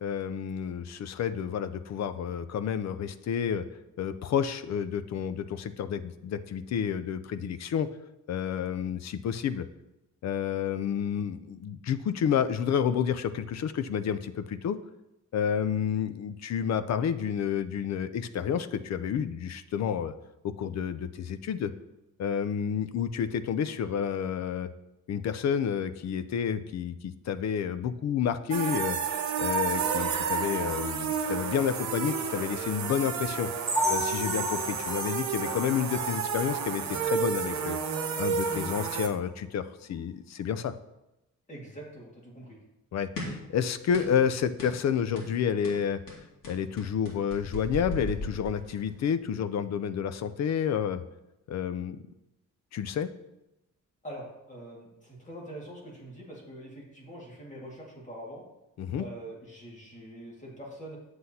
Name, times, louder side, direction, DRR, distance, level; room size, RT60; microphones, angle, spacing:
voice 1, 0.0-3.6 4.0-7.9 8.3-9.7 10.2-14.8 15.3-20.1 20.4-21.7 22.2-24.7 25.1-29.0 29.4-33.5 33.9-37.8 38.2-40.7 42.9-46.0 46.5-51.0 51.5-52.0 52.7-53.1 58.8-59.1, left 8 dB, 55° left, 12 dB, 0.4 m, -30 dB
sound 1, 28.5-39.1, right 6 dB, 60° right, 0.8 m, -31 dB
sound 2, 33.7-37.3 37.7-37.8 38.2-38.3 38.8-38.9, equal, 10° right, 2.4 m, -33 dB
voice 2, 41.5-42.6 54.0-58.4 59.0-61.0, right 1 dB, 25° left, -4 dB, 1.9 m, -44 dB
sound 3, 43.2-43.5 43.9-44.3 44.6-44.8 45.2-45.4 45.6-49.0, left 1 dB, 85° left, 2.4 m, -37 dB
7.7 x 7.7 x 2.8 m, 0.93 s
wide cardioid pair, 175°, 32 cm